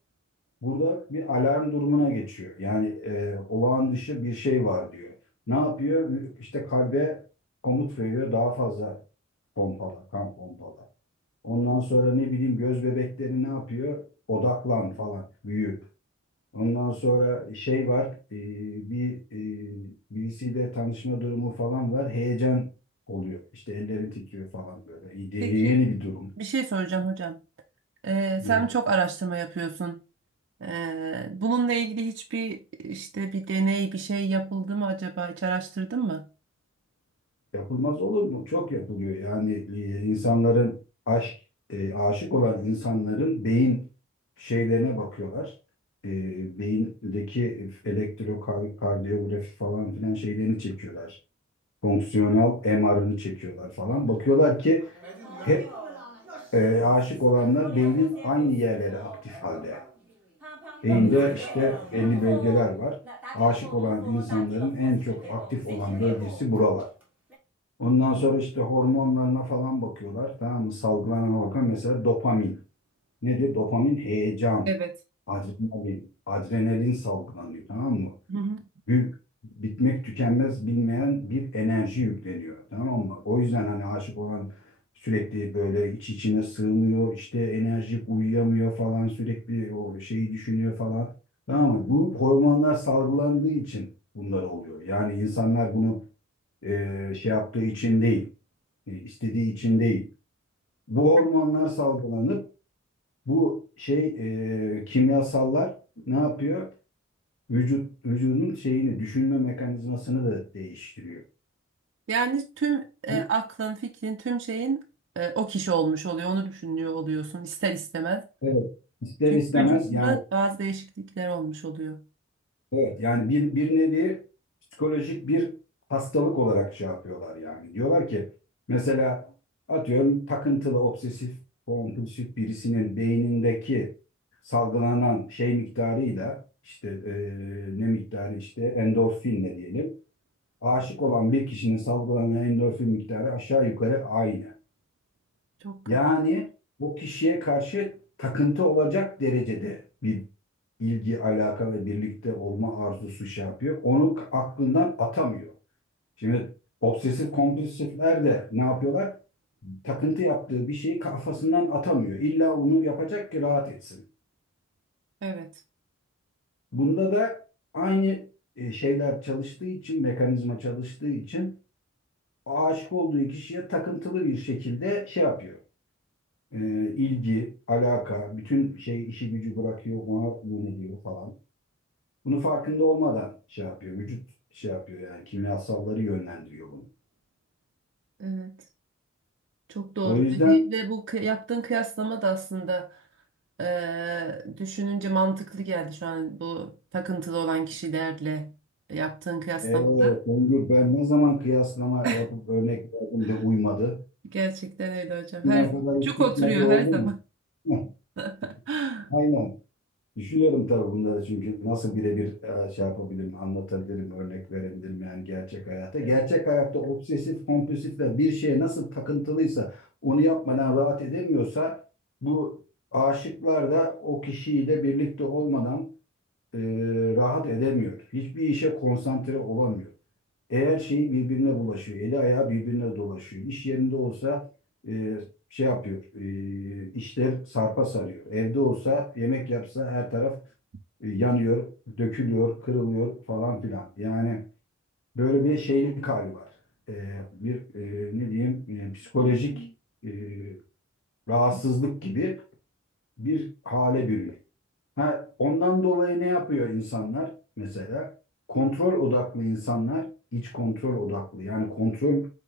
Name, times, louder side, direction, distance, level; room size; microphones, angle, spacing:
voice 1, 0.6-5.1 5.5-7.2 7.6-9.0 9.6-10.7 11.4-15.8 16.5-22.7 23.1-26.3 28.4-28.6 37.5-40.8 41.1-41.3 41.7-43.9 44.4-45.5 46.0-51.2 51.8-55.0 55.4-55.7 56.5-59.8 60.8-63.0 63.3-66.9 67.8-72.6 73.2-74.7 75.3-78.1 78.9-79.1 79.6-84.5 85.0-91.1 91.5-93.9 94.1-96.0 96.6-98.3 98.9-100.1 100.9-102.5 103.3-105.8 106.1-106.7 107.5-111.2 113.1-113.2 118.4-118.7 119.0-120.2 122.7-124.2 124.8-125.5 125.9-128.3 128.7-129.3 129.7-131.4 131.7-133.9 134.4-136.4 136.6-139.9 140.6-144.5 145.9-146.5 146.8-147.9 148.2-150.2 150.8-155.5 156.2-156.5 156.8-159.1 159.6-164.0 166.7-167.4 167.7-168.2 168.6-171.5 172.5-175.6 176.5-181.3 182.2-184.2 184.5-186.8 190.0-190.6 199.6-204.0 205.4-207.1 207.6-207.9 209.1-209.5 210.2-221.8 222.2-222.6 222.9-225.9 226.5-229.9 230.5-234.5 234.8-235.2 235.5-240.4 241.0-244.4 245.2-246.5 246.9-249.7 250.0-250.6 251.3-252.4 253.2-254.3 255.0-258.1 258.5-262.3, left 1 dB, 75° left, 0.7 m, -26 dB
voice 2, 25.4-25.7 26.4-27.4 28.0-30.0 30.6-36.2 60.9-61.1 74.7-74.9 78.3-78.6 112.1-114.8 115.2-118.3 119.3-122.0 145.6-146.0 165.2-165.5 188.2-188.6 189.7-193.0 193.6-198.5 198.9-200.1 202.0-202.2 204.3-205.7 206.0-207.2 208.2-209.1 216.0-216.2, right 5 dB, 60° right, 0.4 m, -28 dB
sound 1, 53.9-60.1 60.4-67.0 67.3-67.4, right 3 dB, 10° right, 1.4 m, -40 dB
4.4 x 3.6 x 3.2 m
head